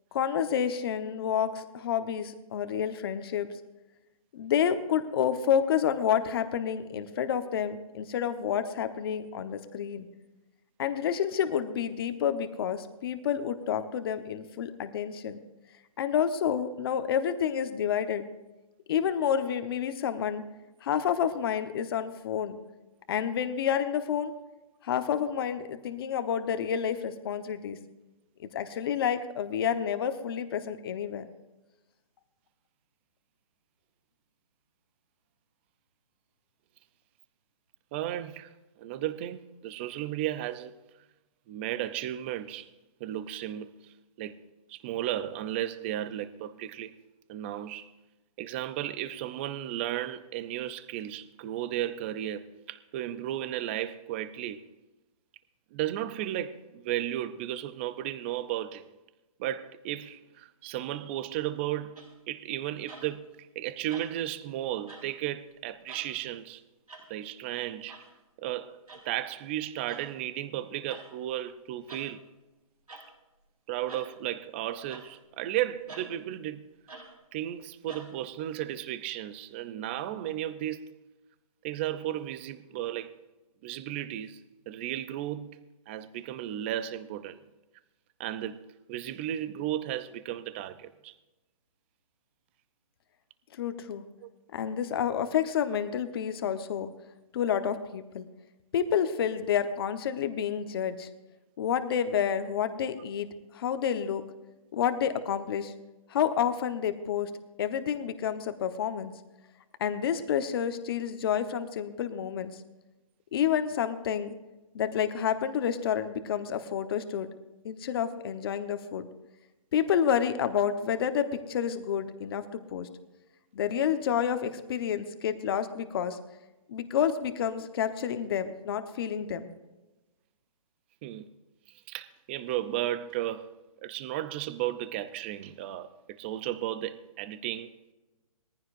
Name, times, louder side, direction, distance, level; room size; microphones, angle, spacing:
voice 1, 0.1-3.5 4.3-10.1 10.8-15.4 16.0-18.3 18.9-20.4 20.8-22.6 23.1-24.3 24.8-27.8 28.4-31.3 93.5-94.0 94.5-96.9 97.3-98.3 98.7-101.1 101.6-103.3 103.5-104.2 104.7-105.7 106.1-107.3 107.6-109.1 109.8-112.5 113.3-114.3 114.7-117.3 117.6-119.1 119.7-122.9 123.5-126.2 126.7-129.5, left 8 dB, 40° left, 1.1 m, -29 dB
voice 2, 37.9-38.5 38.8-40.7 41.5-42.7 43.0-43.8 44.2-44.4 44.7-46.9 47.3-47.9 48.4-54.6 55.7-58.8 59.4-66.6 67.1-68.0 68.4-72.2 73.7-76.7 77.3-80.9 81.6-83.1 83.6-87.4 88.2-88.6 88.9-91.1 94.2-94.3 131.0-131.3 131.9-133.5 133.8-137.7, right 12 dB, 20° right, 0.5 m, -34 dB
sound 1, 62.0-62.3 62.9-63.3 63.9-64.3 64.9-65.1 65.9-66.1 66.9-67.1 67.9-68.1 68.9-69.1 69.9-70.1 70.9-71.1 71.9-72.1 72.9-73.1 73.9-74.1 74.9-75.1 75.9-76.1 76.9-77.1 77.9-78.1, right 3 dB, 85° right, 5.3 m, -47 dB
21.0 x 15.0 x 2.6 m
hypercardioid pair, 155°, 19 cm